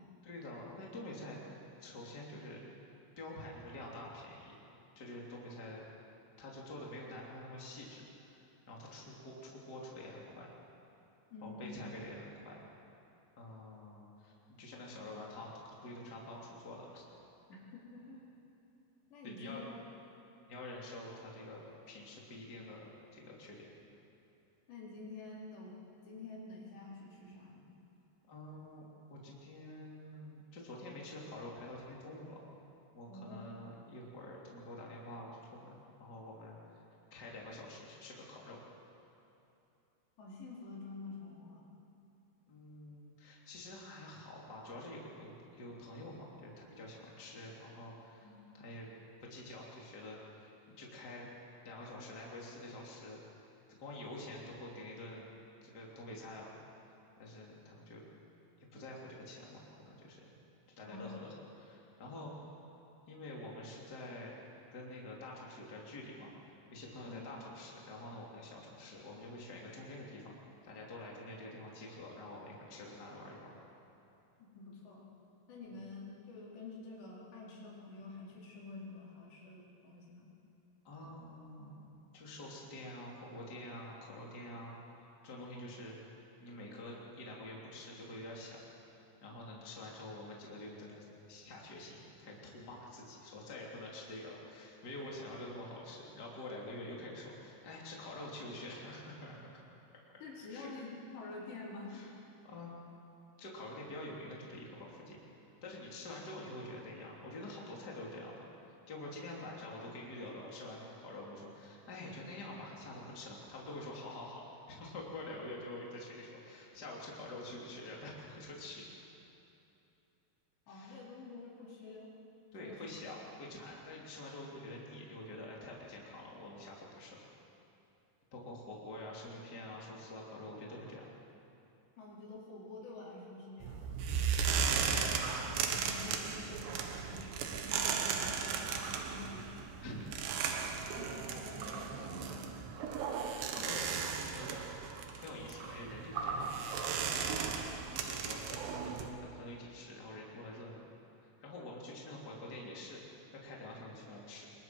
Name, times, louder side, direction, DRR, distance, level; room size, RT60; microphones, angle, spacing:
voice 1, 0.2-2.6 3.2-4.5 4.9-5.9 6.4-10.5 11.4-12.6 13.4-17.0 19.2-19.6 20.5-22.8 23.1-23.7 28.3-28.8 29.1-32.4 32.9-36.6 37.1-38.6 42.5-48.3 48.5-48.9 49.2-51.3 51.6-53.2 53.8-55.2 55.6-56.5 57.2-58.0 58.6-60.2 60.8-62.3 63.1-64.4 64.7-66.3 66.7-70.3 70.6-73.5 80.8-81.8 82.1-84.8 85.2-88.6 89.2-99.6 100.5-100.7 101.9-102.1 102.4-102.7 103.4-105.2 105.6-118.9 120.7-121.0 122.5-127.3 128.3-131.1 134.8-135.2 139.8-140.0 143.6-144.6 145.1-147.0 147.9-150.8 151.2-154.5, left 1 dB, 25° left, -3 dB, 3.3 m, -47 dB
voice 2, 11.3-11.8 17.7-18.2 19.1-19.8 24.7-25.8 26.1-27.7 33.1-33.4 40.2-41.7 48.2-48.4 60.8-61.1 67.1-67.2 74.4-75.1 75.5-80.3 100.2-102.0 120.7-122.1 122.6-122.9 132.0-134.0 134.8-135.0 135.4-139.5 139.9-140.0 140.4-142.5, left 3 dB, 75° left, -5 dB, 6.3 m, -48 dB
sound 1, 133.6-149.1, right 6 dB, 80° right, 3.6 m, -36 dB
28.5 x 22.0 x 6.1 m, 2.9 s
omnidirectional pair, 5.0 m